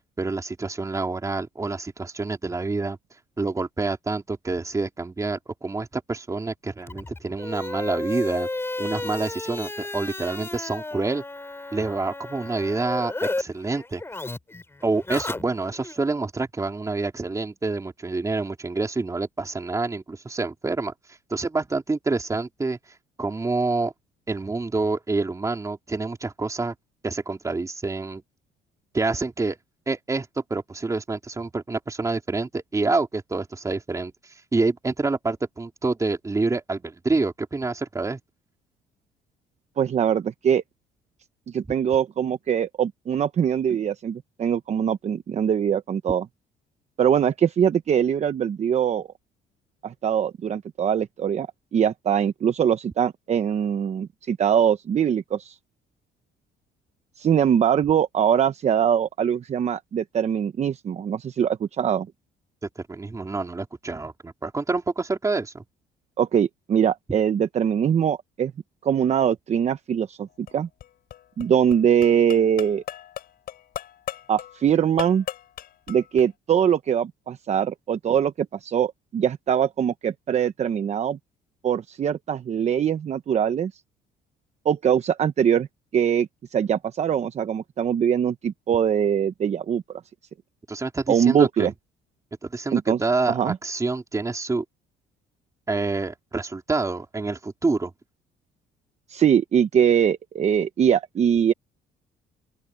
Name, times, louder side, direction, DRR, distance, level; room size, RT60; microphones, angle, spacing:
voice 1, 0.2-3.0 3.4-8.5 8.8-11.2 11.7-14.0 14.8-20.9 21.3-22.8 23.2-23.9 24.3-26.7 27.0-28.2 28.9-29.6 29.9-34.1 34.5-38.2 62.8-65.6 90.7-91.7 92.4-94.6 95.7-97.9, right 3 dB, 20° right, 3.8 m, -27 dB
sound 1, 6.8-13.4 13.7-16.0, left 2 dB, 15° left, 4.8 m, -33 dB
voice 2, 39.8-40.6 41.5-46.2 47.0-49.1 49.8-55.6 57.2-62.1 66.2-68.5 68.8-70.3 70.5-70.7 71.4-72.8 74.3-75.2 75.9-81.2 81.6-83.7 84.6-85.7 85.9-90.0 91.1-91.7 92.7-93.0 93.3-93.6 99.1-101.5, right 8 dB, 40° right, 0.9 m, -22 dB
sound 2, 70.3-76.3, left 11 dB, 60° left, 6.2 m, -38 dB
open air
cardioid pair, 110°, 17 cm